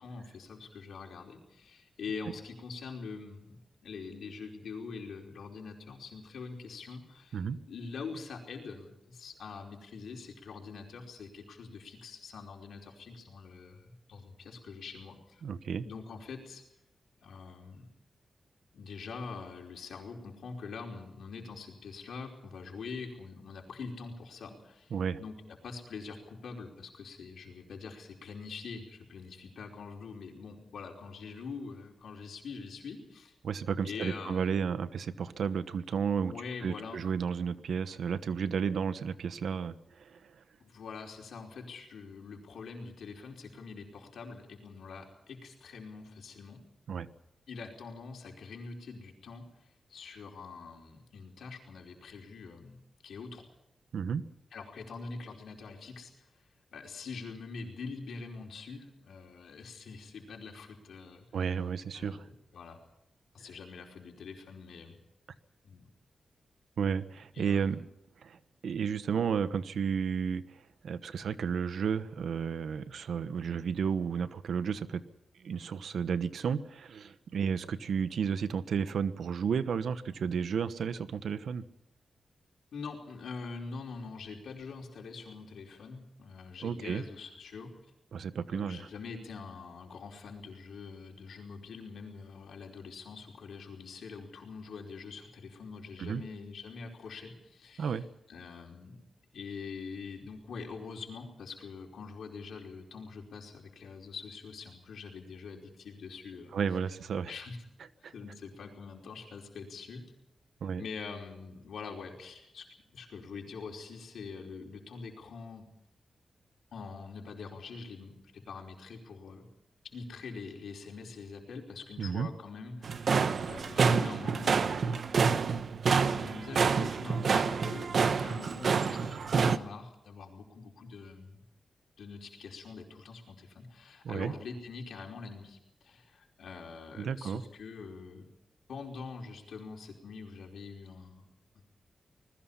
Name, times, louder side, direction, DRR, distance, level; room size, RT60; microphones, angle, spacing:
voice 1, 0.0-15.4 15.8-16.6 17.2-17.9 18.7-25.4 25.6-33.3 33.8-34.7 36.2-37.0 40.6-46.6 47.5-53.5 54.5-56.3 56.7-61.2 61.9-62.8 63.3-65.0 65.6-65.9 67.3-67.8 82.7-87.7 88.5-98.0 98.3-99.0 99.3-106.6 107.3-107.6 108.0-110.0 110.8-112.7 112.9-115.7 116.7-119.5 119.9-125.1 125.9-131.4 132.0-138.3 138.7-141.3, left 4 dB, 90° left, 1 dB, 4.9 m, -44 dB
voice 2, 15.4-15.8 24.9-25.2 33.4-36.3 36.6-40.4 46.9-47.1 53.9-54.2 61.3-62.3 66.8-67.8 68.2-75.0 75.4-81.6 86.6-87.0 88.1-88.9 96.0-96.2 97.8-98.0 106.5-107.3 108.0-108.1 110.6-110.8 122.0-122.3 134.0-134.3 137.0-137.4, right 6 dB, 85° right, 13 dB, 1.1 m, -32 dB
sound 1, 122.8-129.6, right 5 dB, 60° right, 1.0 m, -28 dB
26.0 x 20.5 x 5.7 m, 0.80 s
wide cardioid pair, 145°, 0 cm